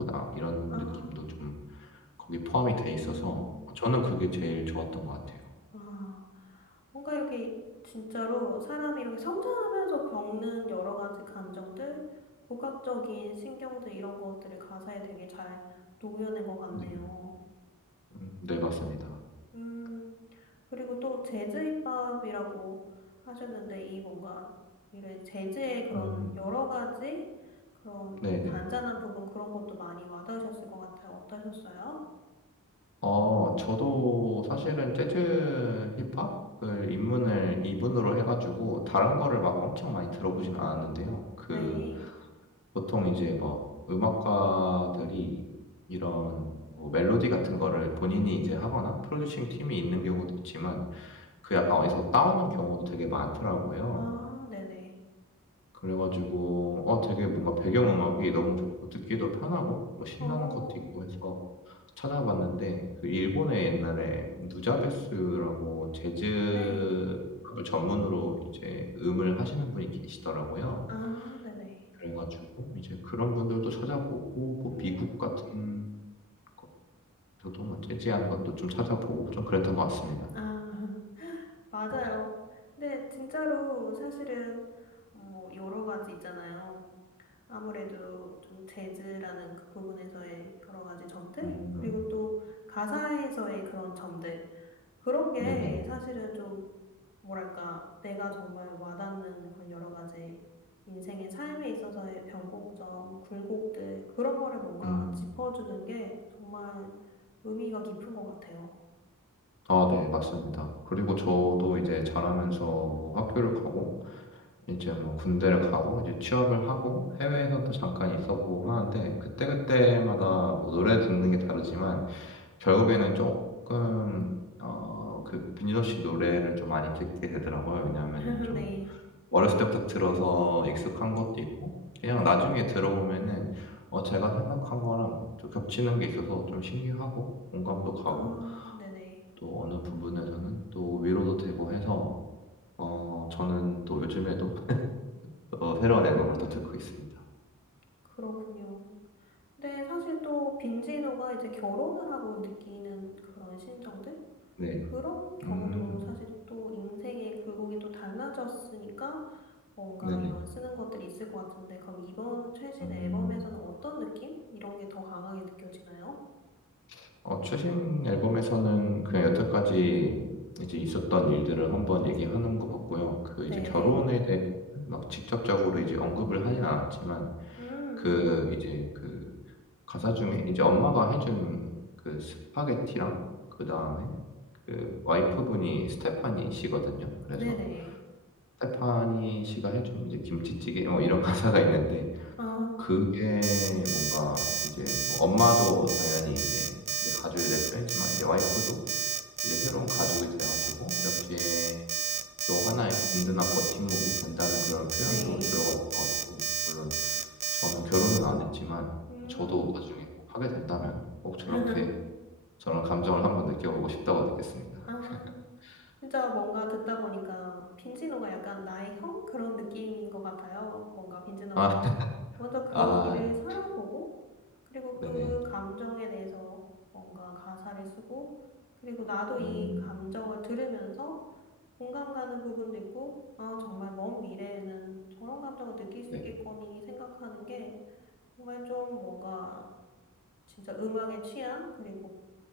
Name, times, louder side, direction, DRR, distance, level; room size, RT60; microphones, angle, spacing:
voice 1, 0.0-1.9 2.2-3.4 3.7-5.2 16.7-16.9 18.2-19.2 25.9-26.3 28.2-28.6 33.0-36.3 36.6-42.1 42.7-43.6 43.9-45.4 45.9-54.0 55.8-60.5 60.9-61.3 61.7-67.2 67.4-70.8 72.0-72.3 72.6-75.9 77.4-80.3 91.4-91.9 95.4-95.8 104.8-105.2 109.7-114.3 114.7-123.4 123.7-124.3 124.6-128.6 129.3-131.7 132.0-135.2 135.5-138.8 139.4-142.1 142.8-144.8 145.6-147.2 154.6-154.8 155.4-156.0 160.0-160.3 162.8-163.4 166.9-170.2 170.6-174.4 174.7-177.6 178.0-179.3 179.9-181.6 182.0-183.2 183.6-184.1 184.7-187.6 188.6-192.3 192.8-196.7 197.0-198.8 199.4-201.8 202.5-207.1 207.6-209.0 209.3-211.9 212.7-214.9 215.6-215.8 221.6-222.1 222.7-223.2 225.0-225.3 229.4-229.8 236.1-236.2, left 2 dB, 60° left, 1 dB, 2.7 m, -29 dB
voice 2, 0.7-1.5 3.0-3.7 5.7-7.5 7.8-12.0 12.5-17.3 19.5-22.8 23.2-24.5 24.9-27.2 27.8-32.0 41.5-42.0 53.9-54.9 60.2-60.8 66.5-66.9 70.9-71.8 74.7-75.2 80.3-82.3 82.8-86.8 87.2-96.6 97.2-100.4 100.9-105.1 105.4-106.9 107.4-108.8 128.1-128.9 132.0-132.7 138.1-139.2 146.1-146.7 148.1-148.9 149.6-154.2 154.9-166.2 173.5-174.0 177.6-178.1 187.4-188.0 192.4-192.9 205.0-205.7 209.1-209.7 211.5-211.8 214.9-215.4 215.7-221.7 222.4-224.1 224.7-226.6 226.9-228.3 228.8-231.2 231.8-237.7 238.4-239.7 240.6-242.1, left 2 dB, 40° left, 1 dB, 3.2 m, -37 dB
Alarm, 193.4-208.2, right 7 dB, 30° right, 0.8 m, -31 dB
19.5 x 9.9 x 5.1 m, 1.2 s
head